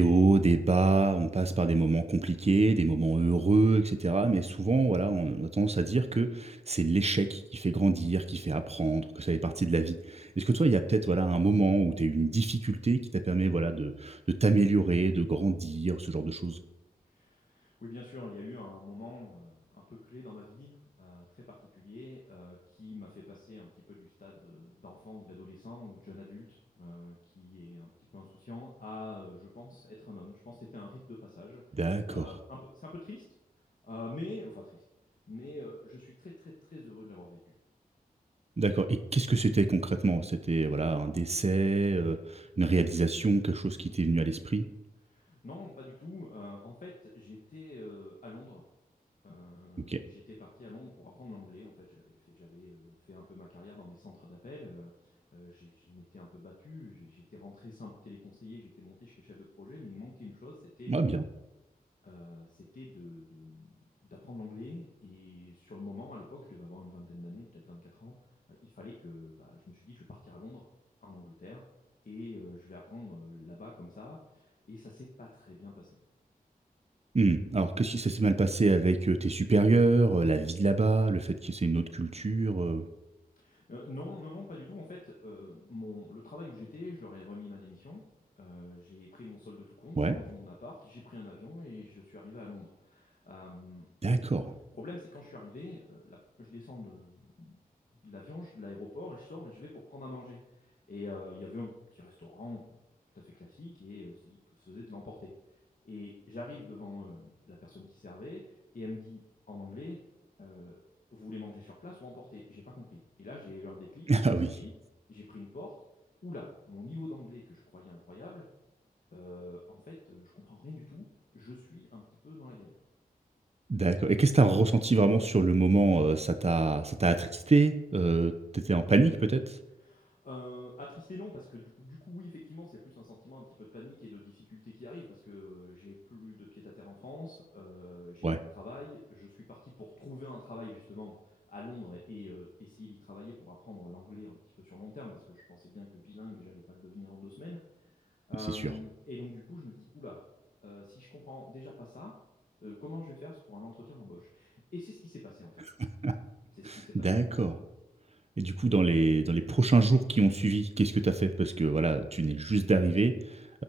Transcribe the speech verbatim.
hauts, des bas, on passe par des moments compliqués, des moments heureux et cetera. Mais souvent, voilà, on a tendance à dire que c'est l'échec qui fait grandir, qui fait apprendre, que ça fait partie de la vie. Est-ce que toi, il y a peut-être, voilà, un moment où tu as eu une difficulté qui t'a permis, voilà, de de t'améliorer, de grandir, ce genre de choses? Oui, bien sûr, il y a eu un moment, heu, un peu clé dans ma vie, heu, très particulier, heu, qui m'a fait passer un petit peu du stade, heu, d'enfant ou d'adolescent ou de jeune adulte, heu, qui est un petit peu insouciant à, heu, je pense, être un homme. Je pense que c'était un rite de passage. Heu, D'accord. un peu c'est un peu triste, heu, mais enfin triste, mais, heu, je suis très, très, très heureux de l'avoir vécu. D'accord et qu'est-ce que c'était concrètement? C'était, voilà, un décès, heu, une réalisation, quelque chose qui t'est venu à l'esprit? Non, pas du tout, heu, en fait, j'étais, heu, à Londres. Heu, OK. J'étais parti à Londres pour apprendre l'anglais. En fait, j'avais fait j'avais, heu, fait un peu ma carrière dans des centres d'appel, heu heu, j'ai je m'étais un peu battu, j'ai j'étais rentré simple téléconseiller, j'étais monté jusqu'à chef de projet, mais il me manquait une chose, c'était, Ah bien. heu, c'était de de d'apprendre l'anglais et sur le moment, à l'époque, je devais avoir une vingtaine d'années, peut-être vingt-quatre ans, heu, il fallait que, bah, je me suis dit: «Je vais partir à Londres, en Angleterre et heu, je vais apprendre, heu, là-bas comme ça» et ça s'est pas très bien passé. Mmh. Alors qu'est-ce qui ça s'est mal passé avec, heu, tes supérieurs, heu, la vie là-bas, le fait que c'est une autre culture, heu? Heu, non, non, non, pas du tout. En fait, heu, mon le travail où j'étais, je leur ai remis ma démission. Heu, j'ai pris mon solde de tout compte, j'ai Ouais, vendu mon appart, j'ai pris un avion et je suis arrivé à Londres. Hem, d'accord. le problème, c'est quand je suis arrivé, heu, la je descends de de l'avion, je de l'aéroport et je sors et je vais pour prendre à manger et heu, il y avait un petit restaurant tout à fait classique et heu, il faisait de l'emporter et j'arrive devant, heu, la personne qui servait et elle me dit en anglais, heu: «Vous voulez manger sur place ou emporter?» J'ai pas compris et là, j'ai eu un déclic, j'ai Ah oui. réfléchi, j'ai pris une porte. Ouh là, mon niveau d'anglais que je croyais incroyable, heu, en fait, heu, je comprends rien du tout, je suis un petit peu dans la galère. D'accord et qu'est-ce que tu as ressenti vraiment sur le moment, heu, ça t'a ça t'a attristé? Heu, tu étais en panique peut-être? Heu, attristé non, parce que du coup du coup, oui, effectivement, c'est plus un sentiment un petit peu de panique et de difficulté qui arrive parce que, heu, j'ai plus de pied à terre en France, heu, j'ai Ouais. pas de travail. Je suis parti pour trouver un travail justement à Londres et heu, essayer d'y travailler pour apprendre l'anglais un petit peu sur le long terme parce que je pensais bien que bilingue, j'allais pas le devenir en deux semaines. C'est sûr. Hem et donc du coup, je me dis: «Ouh là, si je comprends déjà pas ça, heu, comment je vais faire pour un entretien d'embauche?» et c'est ce qui s'est passé, en fait. C'est ce qui s'est passé. D'accord et du coup dans les dans les prochains jours qui ont suivi, qu'est-ce que tu as fait? Parce que voilà, tu venais juste d'arriver.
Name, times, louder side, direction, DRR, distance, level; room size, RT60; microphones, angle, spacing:
voice 1, 0.0-16.6 31.8-32.3 38.6-44.7 49.9-50.0 60.9-61.2 77.1-82.9 90.0-90.2 94.0-94.4 114.1-114.5 123.7-129.6 138.2-138.4 148.5-148.6 156.0-156.1 156.6-157.6 158.4-163.6, right 3 dB, 45° right, 9 dB, 1.0 m, -26 dB
voice 2, 17.1-31.8 32.1-33.2 33.8-34.8 35.3-37.5 45.1-48.7 49.2-61.0 62.0-63.8 64.1-68.1 68.6-70.6 71.0-71.6 72.0-76.0 83.4-88.0 88.4-94.2 94.7-97.6 98.0-102.6 103.1-109.2 109.5-110.0 110.4-110.8 111.1-114.7 115.1-115.7 116.2-118.4 119.1-122.7 129.8-150.2 150.6-152.1 152.6-155.6 156.5-157.1, left 2 dB, 60° left, -2 dB, 2.2 m, -46 dB
13.0 x 10.5 x 4.8 m, 0.96 s
wide cardioid pair, 60°, 16 cm